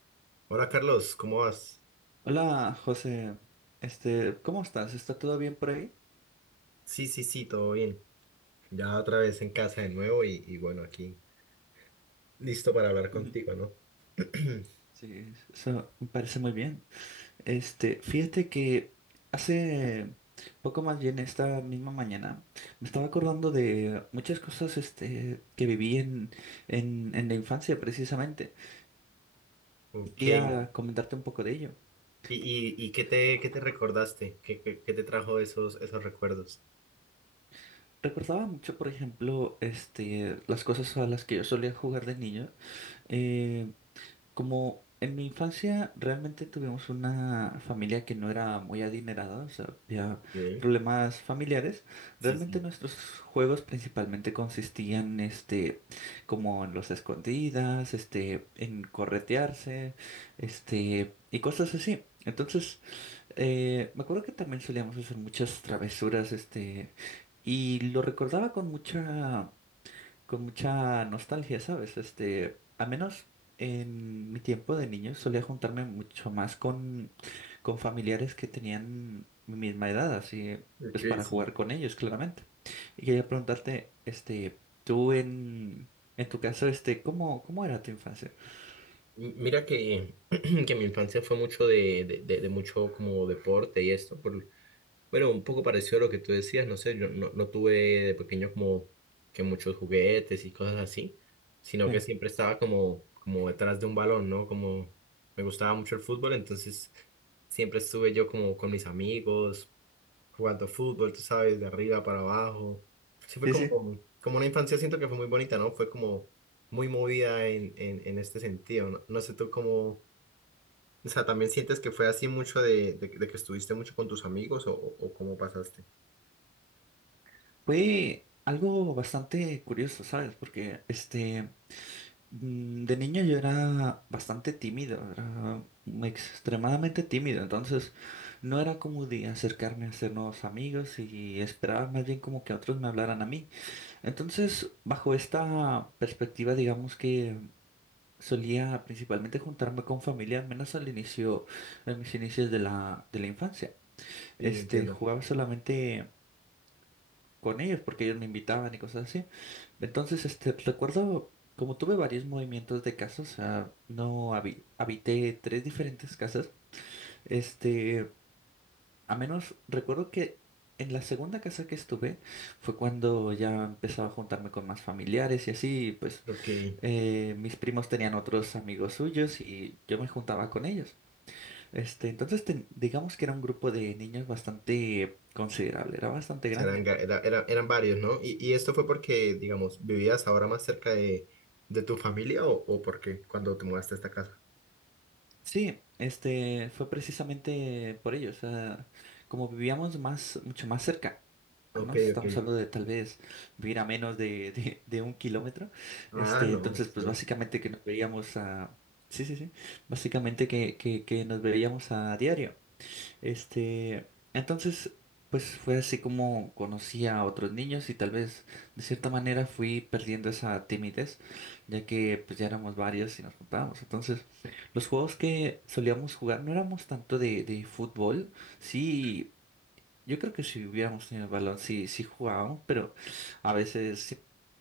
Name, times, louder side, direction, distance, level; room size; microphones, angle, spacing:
voice 1, 0.5-1.7 6.9-7.9 8.7-11.1 12.4-13.7 14.2-14.6 29.9-30.5 32.3-36.4 50.3-50.6 52.3-52.6 80.8-81.4 89.2-94.4 95.1-98.8 99.3-101.1 101.6-103.0 103.3-104.9 105.4-106.9 107.6-109.6 110.4-112.8 113.3-113.9 114.2-116.2 116.7-119.9 121.0-125.7 154.4-154.9 176.3-176.8 186.6-191.2 191.7-194.3 201.7-202.4 206.1-207.2, right 3 dB, 75° right, 0.8 m, -30 dB
voice 2, 2.2-3.4 3.8-5.9 13.1-13.3 15.0-18.8 19.3-28.8 30.2-31.7 32.2-32.3 37.5-44.7 45.0-61.1 61.3-62.0 62.3-69.5 69.8-72.5 72.8-73.2 73.6-80.6 80.9-82.3 82.6-84.5 84.9-85.9 86.2-89.0 101.9-102.0 113.4-113.7 127.7-128.2 128.5-147.5 148.2-153.7 154.0-156.1 157.4-161.2 161.6-168.1 169.1-170.3 170.8-180.9 181.3-185.1 185.3-186.8 195.5-201.1 201.7-208.7 209.1-212.5 212.8-214.0 214.3-214.9 215.3-229.2 230.1-234.1, right 3 dB, 45° right, 0.5 m, -33 dB
5.9 x 3.3 x 5.0 m
head